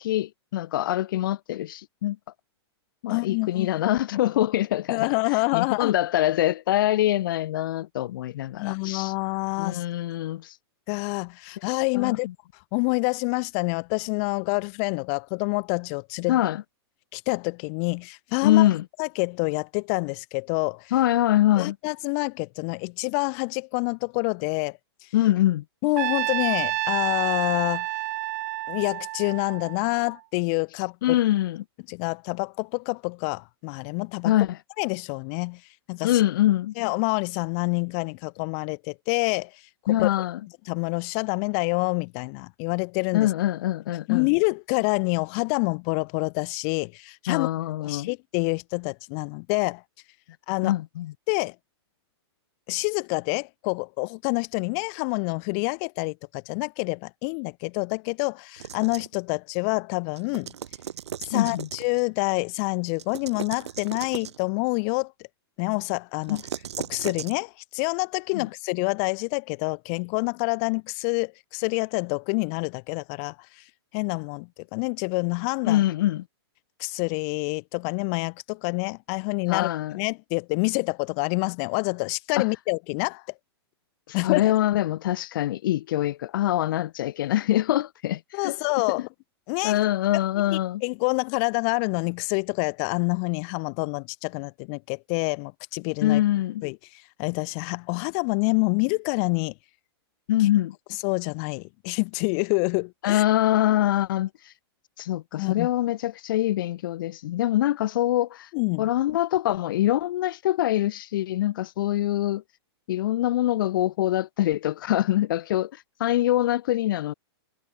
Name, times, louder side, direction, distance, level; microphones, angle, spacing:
voice 1, 0.0-2.2 3.0-9.1 9.6-10.5 11.9-12.2 16.3-16.6 18.4-18.8 20.9-21.8 25.1-25.6 31.0-31.6 34.2-34.6 36.0-36.7 39.9-40.4 43.1-44.3 47.3-48.1 50.6-51.1 61.3-61.7 66.3-66.4 68.3-68.5 75.6-76.2 79.5-80.0 82.4-82.5 84.1-88.6 89.6-90.8 96.0-96.6 100.3-100.7 103.0-104.5 105.0-108.5 108.8-112.4 112.9-117.1, left 14 dB, 50° left, 1.6 m, -24 dB
voice 2, 3.1-3.7 4.9-5.9 8.6-9.8 10.9-12.3 12.7-16.4 17.1-18.7 19.0-20.9 21.6-24.8 25.8-27.9 28.7-31.2 31.9-34.3 34.8-35.6 35.9-36.2 36.8-39.5 39.9-40.1 40.7-43.3 44.1-47.5 47.9-49.8 50.5-50.7 51.3-51.5 52.7-60.5 61.2-65.1 65.6-66.4 66.9-73.6 73.9-75.8 76.8-79.7 79.9-83.2 84.1-84.5 88.3-89.1 89.5-89.8 90.5-96.2 96.6-99.5 101.0-103.2 105.4-105.7 108.5-108.8, left 40 dB or more, 30° left, 1.7 m, -27 dB
Trumpet, 26.0-30.2, right 18 dB, 40° right, 1.2 m, -29 dB
sound 1, 58.6-59.2 60.2-62.1 63.0-64.5 66.2-67.3, right 9 dB, 90° right, 5.2 m, -37 dB
supercardioid pair, 170°, 14 cm